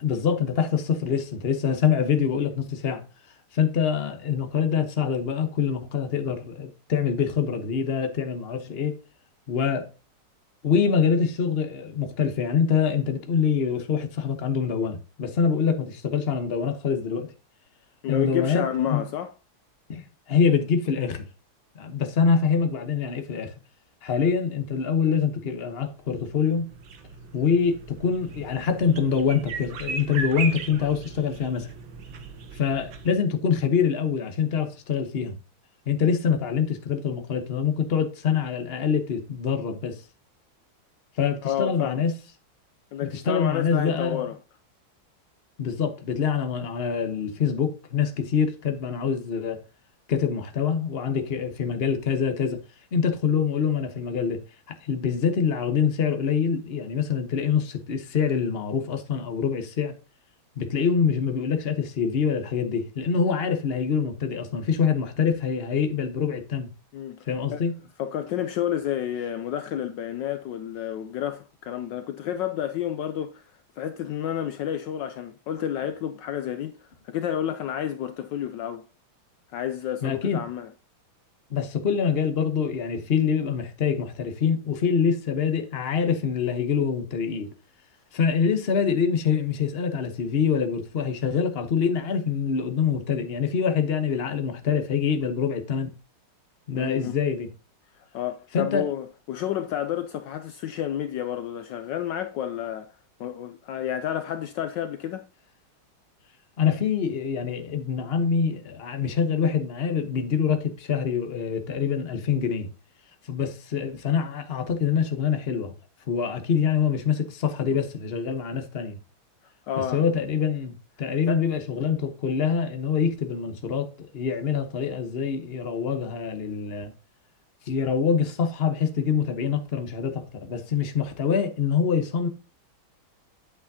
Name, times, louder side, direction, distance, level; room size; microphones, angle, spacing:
voice 1, 0.0-3.0 3.5-9.0 9.5-9.9 10.6-17.3 18.1-19.0 19.9-20.0 20.3-21.2 21.7-23.5 24.0-26.7 27.3-31.7 32.5-35.4 35.9-40.0 41.2-42.2 43.0-44.2 45.6-49.6 50.1-52.6 52.9-54.4 54.7-59.9 60.6-66.7 67.3-67.8 80.0-80.4 81.5-87.5 88.1-95.9 96.7-97.5 98.5-98.8 106.6-112.7 113.3-115.7 116.1-119.0 119.8-126.9 127.7-132.3, left 6 dB, 35° left, 1.1 m, -25 dB
voice 2, 18.0-19.3 41.4-42.0 42.9-44.4 66.9-67.6 68.0-73.4 73.8-78.9 79.5-80.7 96.7-97.1 98.1-102.9 103.2-105.3 119.7-120.0 121.3-121.4, left 10 dB, 75° left, 1.1 m, -30 dB
sound 1, 25.9-33.1, right 5 dB, 70° right, 1.9 m, -37 dB
8.5 x 8.3 x 2.8 m
omnidirectional pair, 2.2 m